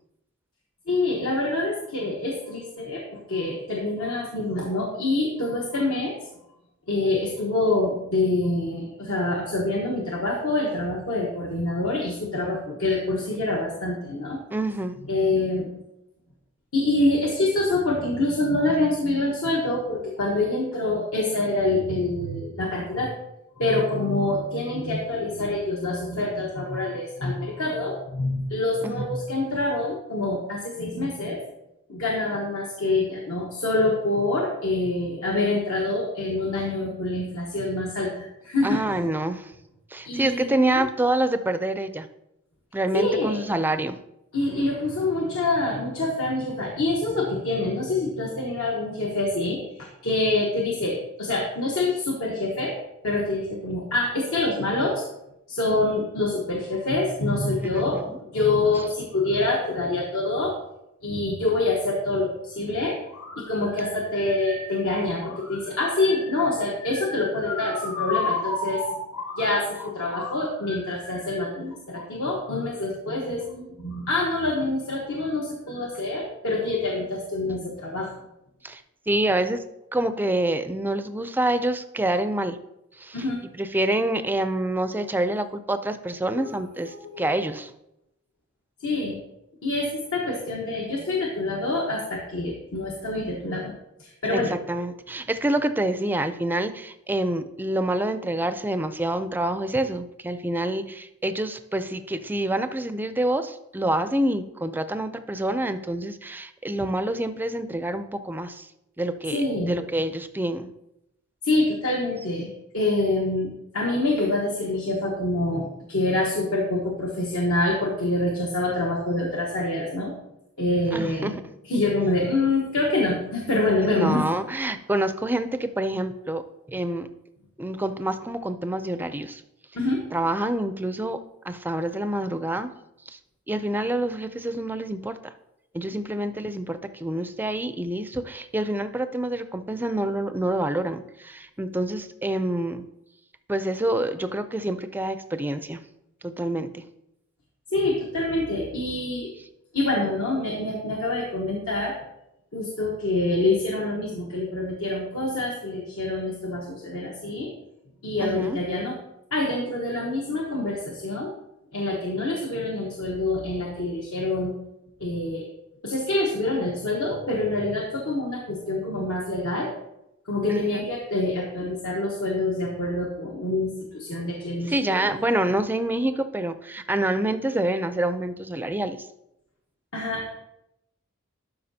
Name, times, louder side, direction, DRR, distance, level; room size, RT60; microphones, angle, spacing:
voice 1, 0.9-6.2 6.9-14.4 15.1-15.7 16.7-23.1 23.6-31.4 31.9-39.0 40.0-40.8 42.9-43.4 44.3-52.7 53.0-55.0 55.5-60.5 61.0-78.1 83.1-83.4 86.3-86.5 86.8-87.3 88.8-89.2 89.6-93.7 94.0-94.5 109.3-109.7 111.4-112.5 112.7-120.1 120.6-121.3 121.6-124.2 129.7-130.0 147.7-149.3 149.7-151.9 152.5-157.5 158.0-158.9 159.3-161.3 161.7-164.5 165.0-165.5 165.8-169.7 170.3-175.0 179.9-180.3, left 2 dB, 75° left, -2 dB, 1.2 m, -26 dB
voice 2, 14.5-15.0 28.8-29.0 38.6-39.5 39.9-42.1 42.7-44.0 57.8-58.2 78.6-79.6 79.9-82.6 83.0-83.3 83.5-87.7 94.3-108.7 109.0-110.7 120.9-121.3 123.8-126.4 126.7-127.1 127.6-129.4 130.1-131.2 131.4-132.7 133.1-133.2 133.5-135.3 135.7-142.8 143.5-145.8 146.2-146.8 158.2-158.6 170.5-170.9 174.7-179.1, right 1 dB, 10° right, 10 dB, 0.4 m, -27 dB
12.0 x 5.7 x 2.7 m, 0.86 s
head